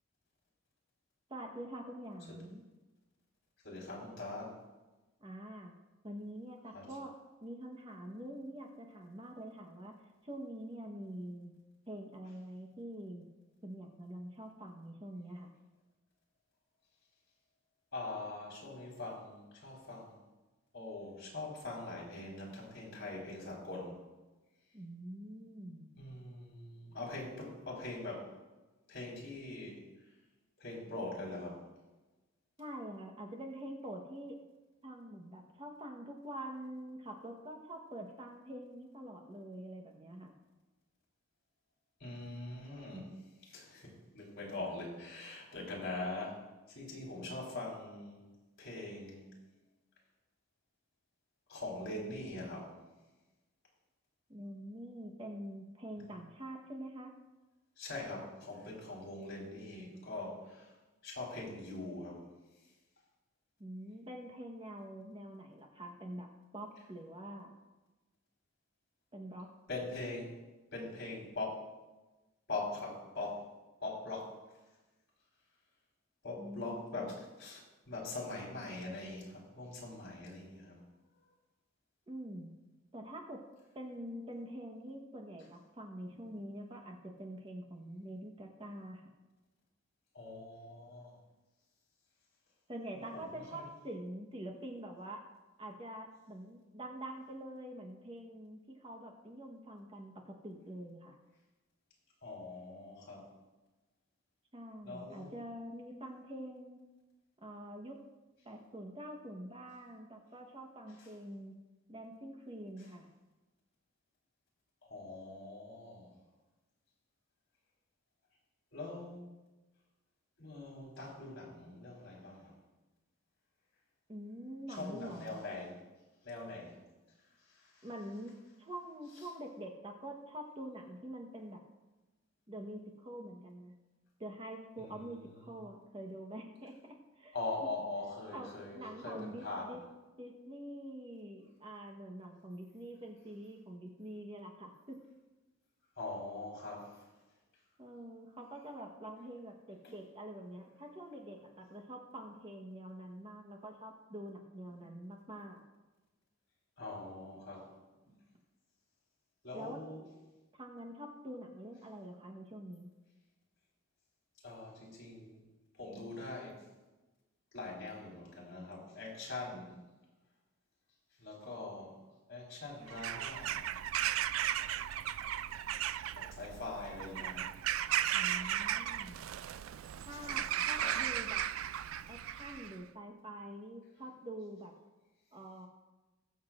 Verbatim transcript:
สวัสดีค่ะคุณหยางสวัสดีสวัสดีครับคุณตาอ่าวันนี้เนี่ยตักก็ครับมีคำถามนึงที่อยากจะถามมากเลยค่ะว่าช่วงนี้เนี่ยมีเพลงอะไรไหมที่คุณหยางกำลังชอบฟังในช่วงนี้ค่ะอ่าช่วงนี้ฟังชอบฟังโอ้ชอบฟังหลายเพลงนะทั้งเพลงไทยเพลงสากลอืมอืมเอาเพลงเอาเพลงแบบเพลงที่เพลงโปรดเลยแหละครับใช่ค่ะอาจจะเป็นเพลงโปรดที่ฟังเหมือนแบบชอบฟังทุกวันขับรถก็ชอบเปิดฟังเพลงนี้ตลอดเลยอะไรแบบเนี้ยค่ะอืมนึกไม่ออกเลยแต่กันนะจริงๆผมชอบฟังเพลงของเลนนี่อะครับนนนี่เป็นเพลงต่างชาติใช่ไหมคะใช่ครับของเป็นของวงเลนนี่ก็ชอบเพลงยูครับ อืมเป็นเพลงแนวแนวไหนเหรอคะเป็นแบบป๊อปหรือว่าเป็นร็อกเป็นเพลงเป็นเพลงป๊อปป๊อปครับป๊อปป๊อปร็อกป๊อปอืร็อกแบบม แบบสมัยใหม่อะไรอย่างเงี้ยครับร่วมสมัยอะไรอย่างเงี้ยครับอืมแต่ถ้าเกิดเป็นเป็นเพลงที่ส่วนใหญ่ตักฟังในช่วงนี้เนี่ยก็อาจจะเป็นเพลงของ Lady Gaga ค่ะอ๋อส่วนใหญ่ตักผมก็จะชอบไม่ค่อยศิลป์ศิลปินแบบว่าอาจจะเหมือนดังๆไปเลยเหมือนเพลงที่เขาแบบนิยมฟังกันปกติเลยค่ะอ๋อครับใช่แล้วอาจจะมีฟังเพลงเอ่อยุคแปดศูนย์เก้าศูนย์บ้างแต่ก็ชอบฟังเพลง Dancing Queen ค่ะ อ๋อแล้วเมื่อคุณตั๊กดูหนังเรื่องอะไรบ้างครับอืมหนัชอบดูหนังเหรอ งแนวไหนแนวไหนเหมือนช่วงช่วงเด็กๆแล้วก็ชอบดูหนังที่มันเป็นแบบ The Musical เหมือนกันนะ The High School อื of ม Musical อ่ะเคยดูไหม อ๋ออ๋ออ๋อเค ของยเคยหนังเคยของดิสผ่านดิสดิสนีย์อ่าหนังหนังของดิสนีย์เป็นซีรีส์ของดิสนีย์เนี่ยแหละค่ะ ๆอ๋อครับเออเขาก็จะแบบร้องเพลงแบบเด็กๆอะไรแบบเนี้ยถ้าช่วงเด็กๆอ่ะตักจะชอบฟังเพลงแนวนั้นมากแล้วก็ชอบดูหนังแนวนั้นมากอ๋อครับแล้ว ๆแล้วทางนั้นชอบดูหนังเรื่องอะไรเหรอคะในช่วงนี้ เอ่อจริงๆผมดูได้หลายแนวอยู่เหมือนกันนะครับแอคชั่นแล้วก็แอคชั่นดราม่าไซไฟอะไรอย่างเงี้ยอืมถ้าถ้าดูแบบแอคชั่นหรือไซไฟนี่ชอบดูแบบเอ่อ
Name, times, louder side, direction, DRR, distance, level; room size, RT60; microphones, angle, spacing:
voice 1, 1.3-2.6 5.2-5.7 6.0-7.1 7.4-9.9 10.2-11.5 11.9-13.3 13.6-15.5 24.7-25.9 32.6-34.4 34.8-40.3 54.3-57.1 63.6-66.3 66.5-67.5 69.1-69.5 76.4-77.1 82.1-82.5 82.9-83.4 83.7-89.1 92.7-95.2 95.6-101.2 104.5-106.8 107.4-108.0 108.4-111.5 111.9-113.1 124.1-125.4 127.8-131.6 132.5-133.7 134.2-137.3 138.3-139.8 140.2-145.0 147.8-155.6 159.5-159.8 160.6-162.9 178.1-179.2 180.1-181.4 182.1-184.7 185.3-185.7, right 1 dB, 25° right, 2 dB, 1.1 m, -46 dB
voice 2, 3.6-4.5 6.7-6.9 17.9-20.2 20.7-23.9 26.0-28.3 28.9-29.8 30.6-31.6 42.0-43.1 43.4-46.4 46.7-48.2 48.6-49.3 51.5-52.7 57.8-60.7 61.0-62.2 69.7-70.3 70.7-71.6 72.5-73.4 73.8-74.3 76.2-80.8 86.1-86.2 90.1-91.1 93.1-93.6 102.2-103.3 104.8-105.3 111.0-111.1 114.8-116.1 118.7-119.2 120.4-122.5 124.7-125.8 126.2-126.7 127.5-127.9 129.2-129.3 134.8-135.4 137.3-139.7 146.0-147.0 149.8-149.9 156.8-157.7 159.4-160.0 164.4-165.4 165.7-166.5 167.5-169.7 171.2-172.0 172.3-173.7 176.1-177.5 180.2-181.0, left 2 dB, 60° left, -3 dB, 4.0 m, -42 dB
Bird vocalization bird call bird song / Crow, 172.9-182.8, right 11 dB, 85° right, 0.3 m, -36 dB
20.5 x 7.2 x 2.5 m, 1.1 s
head